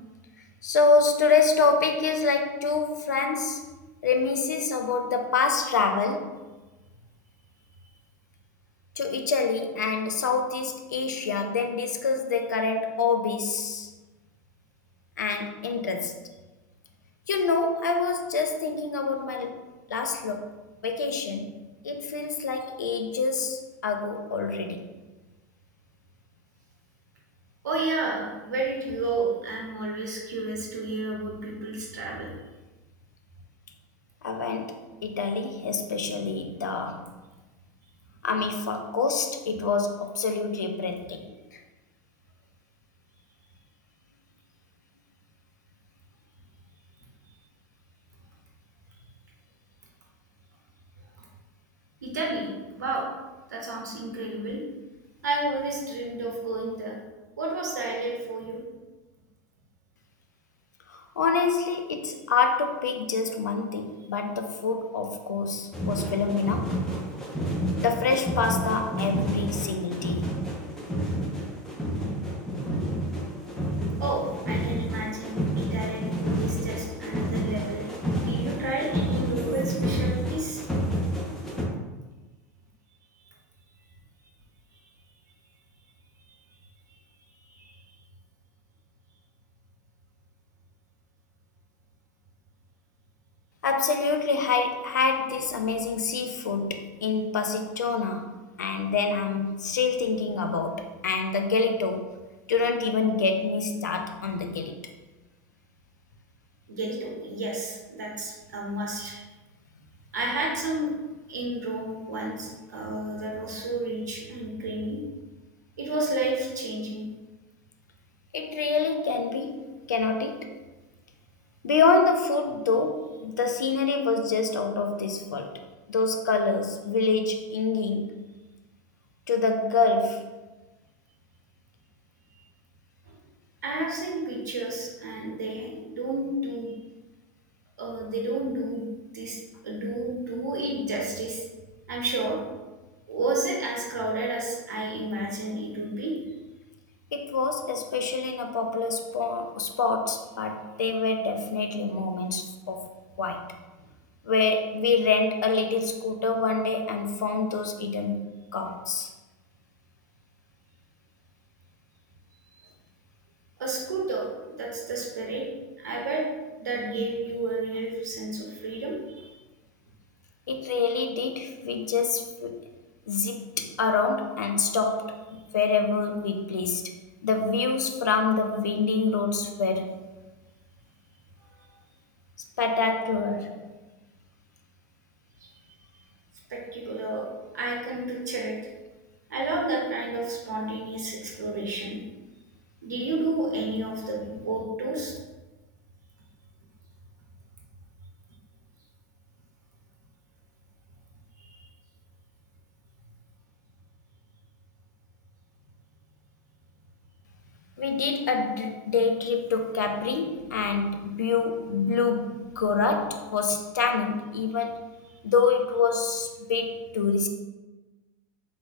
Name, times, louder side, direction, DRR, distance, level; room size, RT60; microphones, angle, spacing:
voice 1, 0.6-3.6 4.0-6.4 9.0-13.9 15.2-16.2 17.3-19.6 19.9-20.5 20.8-21.5 21.8-24.9 34.2-37.1 38.2-41.2 60.9-66.9 67.8-70.3 93.6-98.3 98.6-102.1 102.5-104.7 118.3-120.5 121.6-125.6 125.9-128.2 129.3-130.3 147.1-152.9 153.2-153.5 154.2-159.1 170.5-172.6 173.1-175.2 175.5-176.9 177.2-179.9 182.6-183.7 207.8-214.8 215.2-217.3, left 4 dB, 75° left, 5 dB, 0.4 m, -26 dB
voice 2, 27.6-32.3 52.0-53.1 53.5-54.6 55.2-57.0 57.4-58.6 74.0-77.9 78.2-80.6 106.7-109.2 110.1-110.9 111.3-115.0 115.8-117.1 133.6-136.8 137.8-138.9 139.1-141.4 141.9-142.4 143.1-146.2 163.6-164.3 164.6-165.4 165.8-166.2 166.6-169.3 186.5-187.3 187.5-188.6 189.3-192.0 192.8-195.1 201.4-201.5, right 2 dB, 75° right, -1 dB, 0.8 m, -31 dB
sound 1, 65.7-81.6, equal, 5° left, 0.8 m, -30 dB
3.8 x 3.4 x 2.3 m, 1.2 s
figure-of-eight pair, 80°, 9 cm